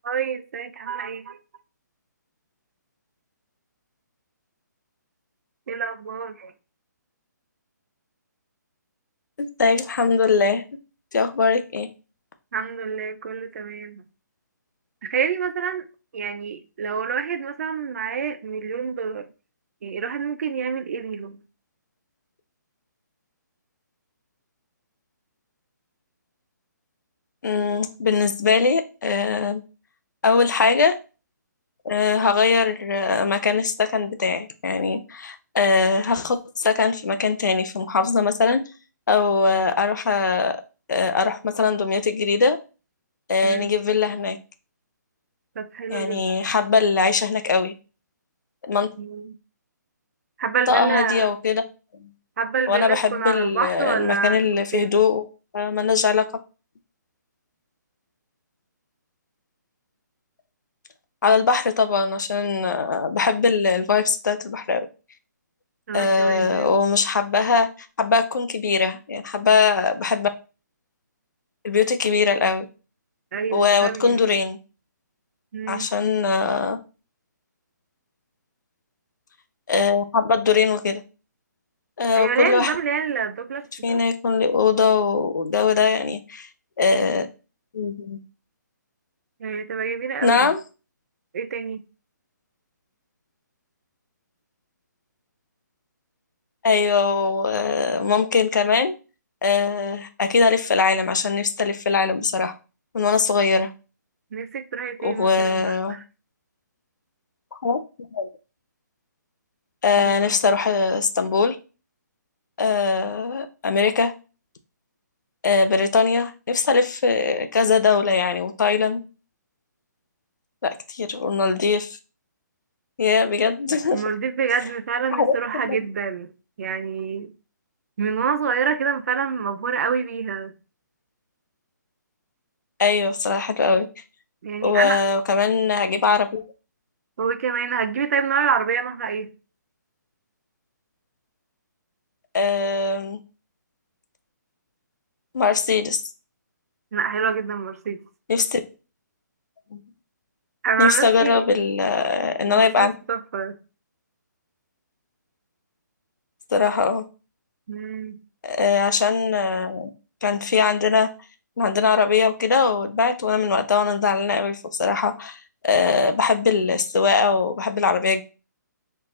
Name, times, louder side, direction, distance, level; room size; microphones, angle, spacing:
voice 1, 0.0-1.4 5.7-6.5 12.5-14.0 15.0-15.8 16.1-19.3 19.8-21.4 43.4-43.7 45.6-46.2 49.0-49.3 50.4-51.3 52.4-54.9 65.9-66.8 73.3-74.4 75.5-75.9 82.1-84.0 89.4-90.5 91.3-91.8 104.3-106.0 110.0-110.1 123.9-126.3 126.6-127.3 128.0-130.5 134.4-135.1 137.2-139.3 146.9-148.0 150.6-151.4 152.5-153.6 157.7-158.2, right 6 dB, 50° right, 0.5 m, -27 dB
voice 2, 9.4-10.6 11.1-11.9 27.4-29.6 30.2-31.0 31.8-38.6 39.1-40.6 40.9-42.6 43.3-44.4 45.9-47.7 48.6-48.9 50.7-51.6 52.0-52.1 52.7-55.2 55.5-56.3 61.2-64.9 65.9-67.7 68.0-70.3 71.6-72.6 73.5-74.6 75.7-76.8 79.7-81.0 82.0-82.7 83.8-86.5 86.8-87.3 87.7-88.2 90.2-90.6 96.6-98.9 99.4-102.5 102.9-103.7 105.0-106.0 107.6-107.8 108.1-108.3 109.8-111.6 112.6-114.1 115.4-119.0 120.6-122.0 123.0-124.0 125.1-125.4 125.6-125.8 132.8-133.9 134.6-136.4 142.3-143.2 145.3-146.0 148.3-148.6 149.7-149.8 150.8-152.9 156.5-157.0 158.4-159.9 160.2-161.1 161.6-165.4 165.6-168.2, left 5 dB, 70° left, 0.6 m, -21 dB
4.3 x 2.6 x 3.1 m
hypercardioid pair, 150°, 10 cm